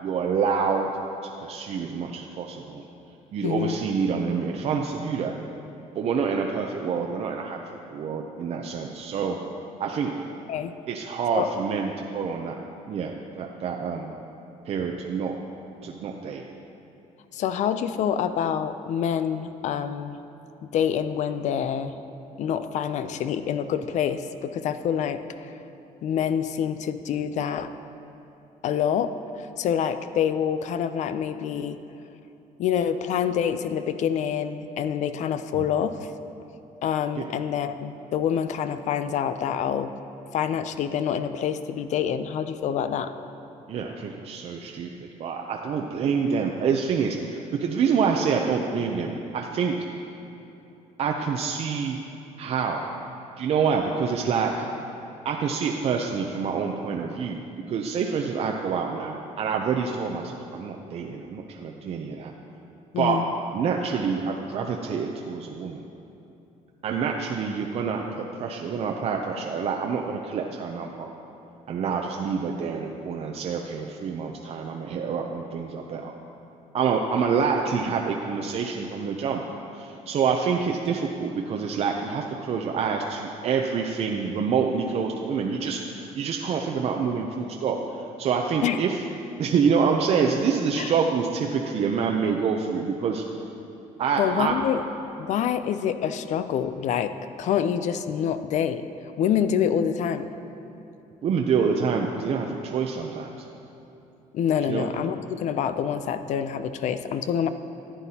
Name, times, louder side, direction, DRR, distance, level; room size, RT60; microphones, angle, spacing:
voice 1, 0.0-1.0 1.2-2.8 3.3-5.3 5.9-9.4 9.8-10.1 10.9-12.6 12.9-14.1 14.7-15.3 15.8-16.4 37.2-37.3 43.7-49.7 51.0-52.0 52.4-52.9 53.4-54.7 55.2-62.3 63.0-63.2 63.5-65.8 66.8-71.1 71.7-76.1 76.7-79.4 79.7-87.8 88.2-89.0 89.4-93.2 94.0-94.5 101.2-103.3 104.6-104.9, right 6 dB, 45° right, 1 dB, 0.5 m, -27 dB
voice 2, 3.4-3.8 10.5-10.7 11.4-11.5 17.3-20.2 20.7-21.9 22.4-25.5 26.0-27.7 28.6-29.1 29.4-31.8 32.6-36.0 36.8-39.9 40.3-43.1 62.9-63.2 88.6-88.8 90.8-90.9 94.2-94.8 95.2-97.1 97.4-98.8 99.2-100.3 104.3-107.5, left 8 dB, 55° left, 11 dB, 0.4 m, -26 dB
13.5 x 9.2 x 2.8 m, 2.9 s
cardioid pair, 130°, 14 cm